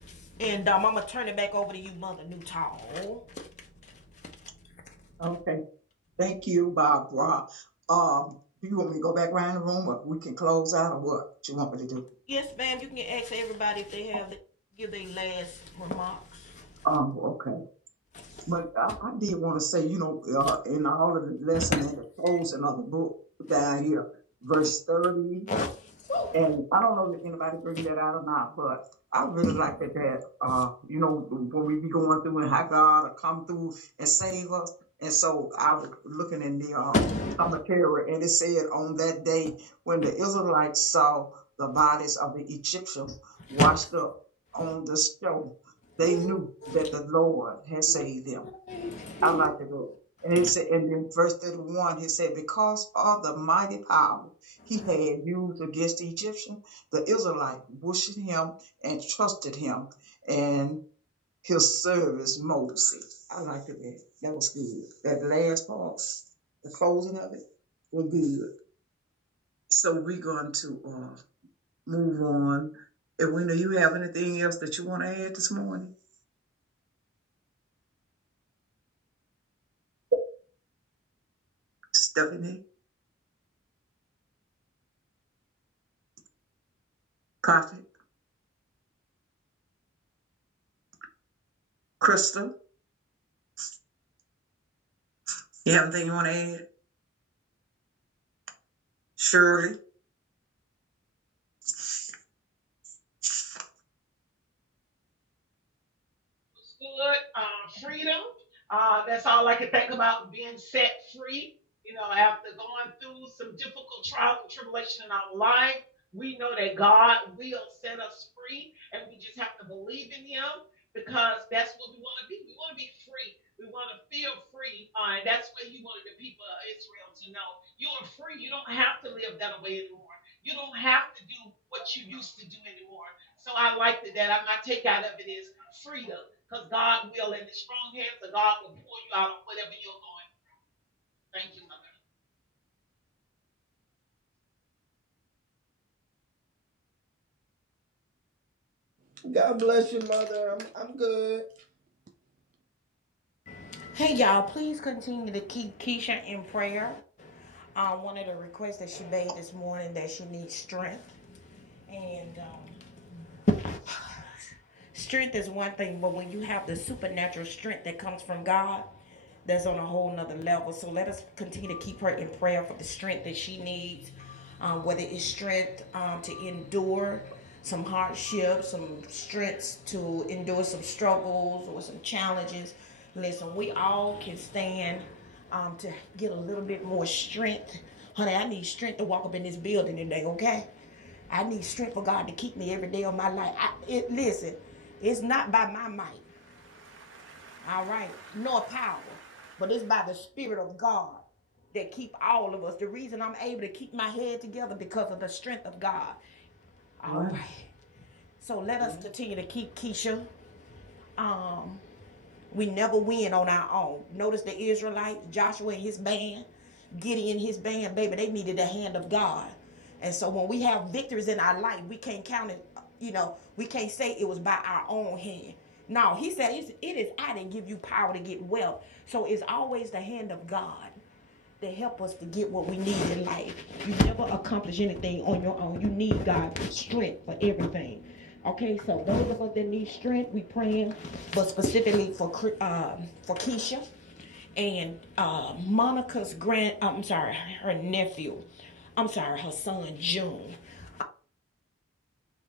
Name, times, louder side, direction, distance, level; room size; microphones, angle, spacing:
voice 1, 0.0-3.5 12.3-14.4 14.8-16.7 18.1-18.5 21.5-21.8 22.3-22.4 25.5-26.4 27.8-27.9 29.4-29.6 36.9-37.5 43.5-43.7 44.6-44.7 46.0-46.8 47.9-48.0 48.7-49.5 50.4-50.5 54.7-54.9 153.5-196.2 197.6-199.2 199.6-201.2 201.7-206.1 207.0-207.6 208.5-216.5 216.8-222.6 223.0-225.5 225.9-230.9 231.6-251.0, left 2 dB, 40° left, 0.7 m, -30 dB
voice 2, 5.2-5.6 6.2-7.6 7.9-8.4 8.6-12.0 16.8-17.6 18.5-21.9 22.2-23.1 23.5-24.0 24.4-25.5 26.3-28.8 29.1-34.7 35.0-37.0 37.4-44.1 44.5-45.5 46.0-48.5 49.2-49.9 50.2-54.3 54.7-58.5 58.8-59.9 60.2-60.8 61.4-63.0 63.3-66.2 66.6-67.4 67.9-68.5 69.7-71.2 71.9-72.7 73.2-75.9 81.9-82.6 87.4-87.8 92.0-92.5 93.6-93.7 95.3-96.6 99.2-99.8 101.8-102.1 103.2-103.6 196.7-197.8 199.4-199.6 207.1-207.4, right 3 dB, 80° right, 0.8 m, -27 dB
voice 3, 106.6-108.3 108.7-111.5 111.8-115.8 116.1-120.6 121.1-121.7 122.0-123.3 123.6-127.5 127.8-129.9 130.4-131.0 131.3-131.4 131.7-133.1 133.5-135.4 135.7-136.2 136.5-138.5 138.9-140.2 141.3-141.6, equal, 10° right, 1.2 m, -29 dB
voice 4, 149.2-151.4, right 3 dB, 40° right, 0.3 m, -26 dB
3.7 x 3.1 x 4.2 m
head